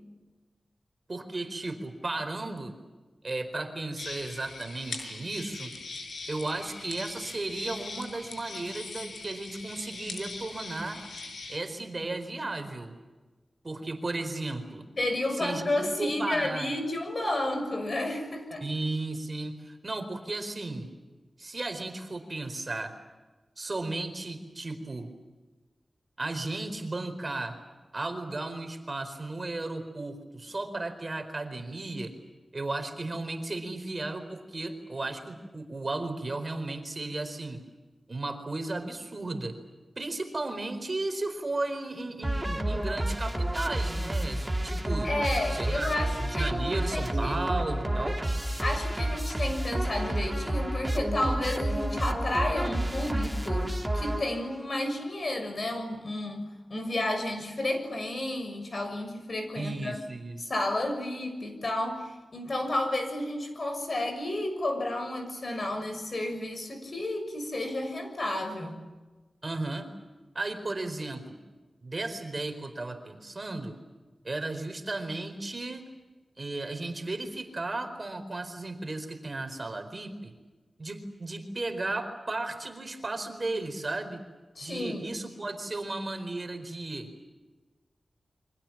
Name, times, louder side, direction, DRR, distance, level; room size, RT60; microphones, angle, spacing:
voice 1, 1.1-2.7 3.2-5.7 6.3-11.0 11.5-13.0 13.6-14.9 15.3-16.7 18.6-20.9 21.4-22.9 23.6-25.1 26.2-27.6 27.9-32.1 32.5-37.6 38.1-39.6 40.0-45.1 45.5-45.9 46.2-48.2 59.5-60.5 69.4-69.9 70.3-71.4 71.8-73.8 74.2-75.9 76.4-80.3 80.8-84.2 84.6-87.1, right 2 dB, 35° right, 6 dB, 4.4 m, -35 dB
sound 1, 4.0-11.6, left 3 dB, 85° left, 6.2 m, -41 dB
voice 2, 15.0-18.6 45.0-46.6 46.9-47.3 48.6-60.0 60.4-68.8 84.5-85.2, left 1 dB, 45° left, 7 dB, 6.6 m, -31 dB
sound 2, 42.2-54.6, right 1 dB, 10° right, 3.0 m, -30 dB
29.5 x 25.0 x 7.4 m, 1.3 s
wide cardioid pair, 90°, 0 cm